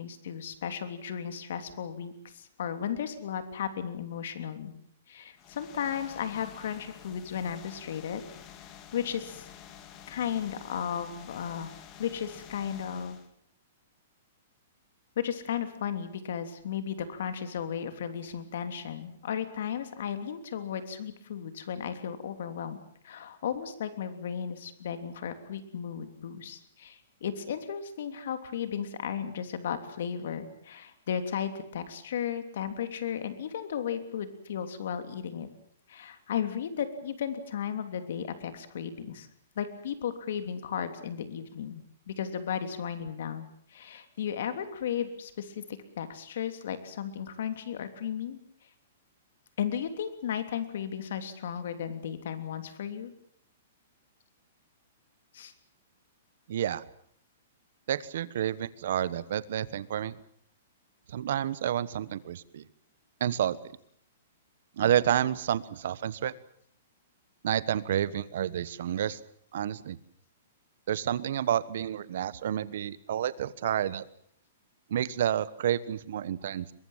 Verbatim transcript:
things too, especially during stressful weeks or when there's a lot happening emotionally. Sometimes I have crunchy foods when I'm frustrated, which is kind of uh, which is kind of which is kind of funny because maybe the crunch is a way of releasing tension. Other times I lean towards sweet foods when I feel overwhelmed, almost like my brain is begging for a quick mood boost. It's interesting how cravings aren't just about flavor. They're tied to texture, temperature, and even the way food feels while eating it. I read that even the time of the day affects cravings, like people craving carbs in the evening because the body's winding down. Do you ever crave specific textures like something crunchy or creamy? And do you think nighttime cravings are stronger than daytime ones for you? Yeah, texture cravings are definitely a thing for me. Sometimes I want something crispy and salty. Other times, something soft and sweet. Nighttime craving are the strongest, honestly. There's something about being relaxed or maybe a little tired that makes the cravings more intense.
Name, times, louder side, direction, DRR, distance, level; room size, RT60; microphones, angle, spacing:
voice 1, 0.0-4.7 5.1-8.2 8.9-9.5 10.1-11.7 12.0-13.2 15.2-35.5 35.9-39.3 39.5-45.6 46.0-48.4 49.6-53.1 55.3-55.5, left 8 dB, 55° left, 9 dB, 3.1 m, -35 dB
sound 1, 5.3-13.3, left 9 dB, 20° left, 2.1 m, -49 dB
voice 2, 56.5-56.8 57.9-60.2 61.1-62.6 63.2-63.6 64.8-66.3 67.4-69.2 69.5-70.0 70.9-74.0 74.9-76.7, right 10 dB, 55° right, 17 dB, 1.2 m, -29 dB
22.5 x 22.5 x 7.4 m, 0.63 s
hypercardioid pair, 175°, 0 cm